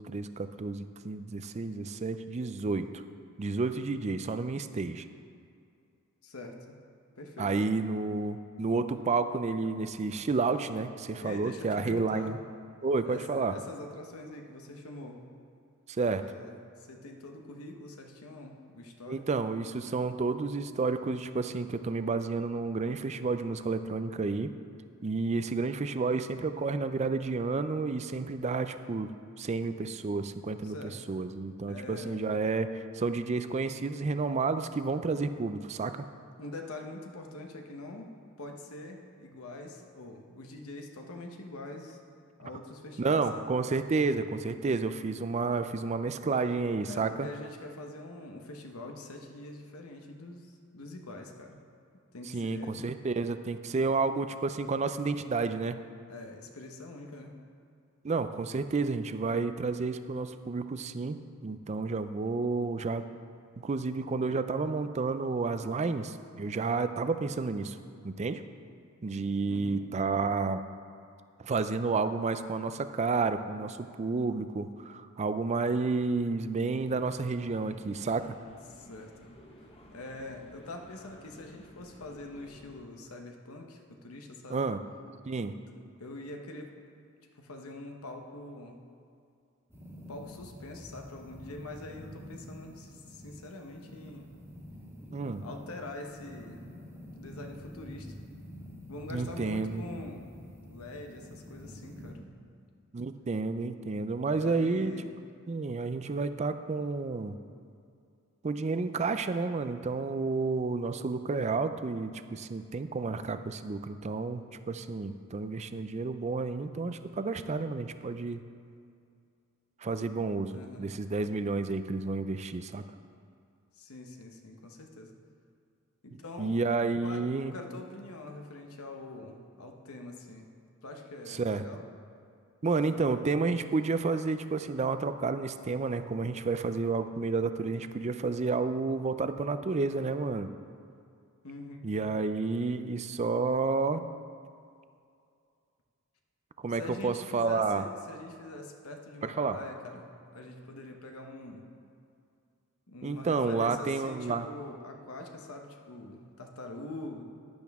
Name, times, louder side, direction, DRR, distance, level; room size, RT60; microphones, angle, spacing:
voice 1, 0.0-3.0 3.4-5.1 7.4-12.4 12.8-13.5 15.9-16.2 19.1-24.5 25.0-29.1 29.4-30.8 31.1-36.0 43.0-47.3 52.3-55.8 58.0-63.0 63.6-67.8 68.0-68.4 69.0-70.6 71.4-78.4 84.5-84.8 85.3-85.5 95.1-95.4 99.1-99.8 102.9-104.9 105.5-107.4 108.4-118.4 119.8-122.8 126.4-127.5 131.3-131.6 132.6-140.5 141.8-144.0 146.6-147.8 149.4-149.6 153.0-154.5, right 4 dB, 30° right, 10 dB, 0.4 m, -30 dB
voice 2, 6.2-6.7 7.2-7.7 11.2-12.4 13.0-15.2 16.2-19.4 30.6-31.0 31.7-32.2 36.4-42.0 42.4-43.5 46.8-51.6 52.1-52.9 56.1-57.4 69.5-69.8 78.7-79.3 79.9-84.6 85.7-86.7 87.3-88.8 90.1-94.3 95.4-96.7 97.1-98.1 98.9-100.3 100.6-102.3 104.3-105.1 120.4-120.9 123.8-125.1 126.0-126.6 127.0-130.5 130.8-131.8 132.8-133.0 141.4-141.8 146.7-151.7 152.9-157.2, left 2 dB, 75° left, 3 dB, 1.1 m, -44 dB
sound 1, 76.7-82.8, equal, 25° left, 1.1 m, -54 dB
sound 2, 89.7-102.1, equal, 15° right, 1.7 m, -47 dB
11.5 x 10.5 x 3.6 m, 2.4 s
head